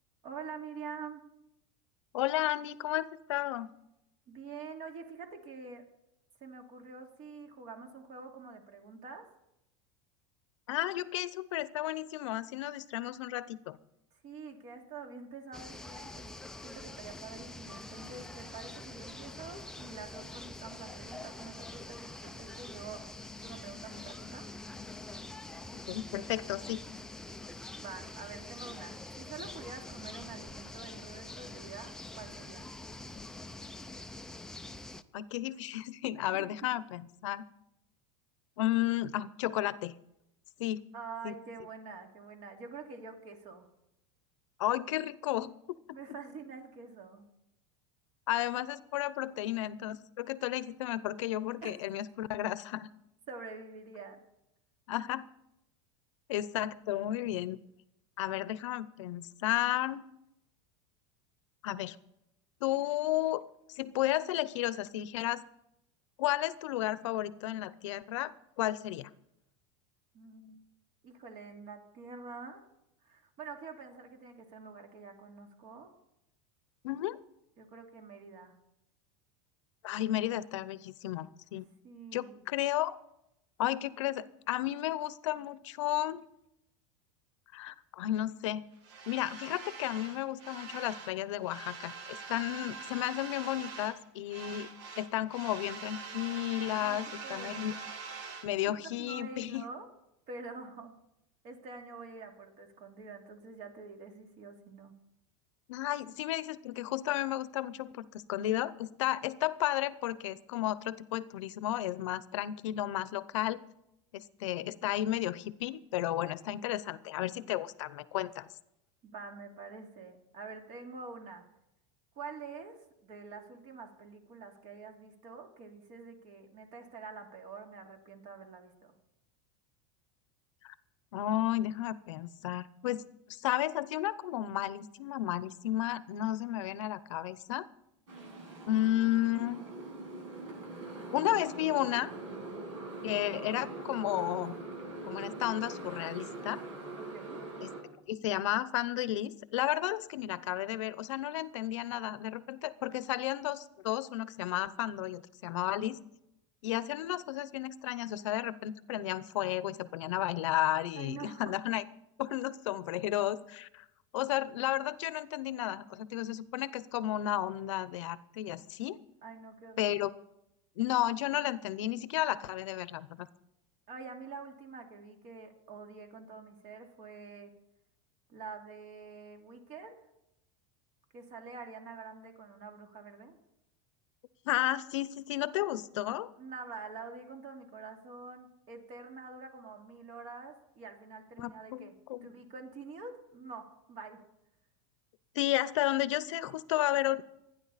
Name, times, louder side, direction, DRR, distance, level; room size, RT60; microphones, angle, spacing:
voice 1, 0.2-1.2 4.3-5.9 6.4-9.3 14.2-24.5 27.6-32.6 36.3-36.5 40.9-43.7 45.9-47.3 51.6-51.7 53.3-54.2 70.1-70.6 71.0-72.7 73.0-75.9 77.6-78.5 81.8-82.4 96.8-97.7 98.8-99.9 100.3-101.0 101.4-104.9 119.0-121.4 122.1-128.9 147.0-147.4 160.9-161.6 169.2-169.9 173.9-177.5 178.3-180.0 181.1-183.4 186.4-192.0 192.2-194.2, right 4 dB, 45° right, 4 dB, 2.7 m, -46 dB
voice 2, 2.1-3.7 10.7-13.8 25.7-26.8 35.1-37.4 38.6-39.9 40.6-40.8 41.2-41.3 44.6-45.5 48.3-52.9 54.9-55.2 56.3-57.6 58.2-60.0 61.6-62.0 62.6-63.4 63.7-65.4 66.2-69.1 76.8-77.2 79.8-81.7 82.1-83.0 83.6-86.3 87.5-88.7 89.1-94.7 95.0-97.7 98.4-99.6 105.7-113.6 114.1-118.5 130.6-130.7 131.1-133.0 133.3-137.7 138.7-139.6 141.1-142.1 143.0-144.5 145.0-146.6 147.6-147.7 148.1-156.0 156.6-161.8 162.2-163.8 164.1-169.0 169.8-170.1 170.8-173.3 184.5-186.3 191.4-192.3 195.3-197.2, left 14 dB, 85° left, 17 dB, 0.8 m, -33 dB
sound 1, 15.5-35.0, left 2 dB, 5° left, 0.5 m, -45 dB
sound 2, 88.8-91.2 91.4-94.0 94.3-98.5, right 5 dB, 65° right, 2.4 m, -44 dB
Motorcycle, 138.1-147.8, right 2 dB, 90° right, 7.5 m, -42 dB
26.5 x 10.0 x 4.1 m, 0.84 s
supercardioid pair, 150°, 15 cm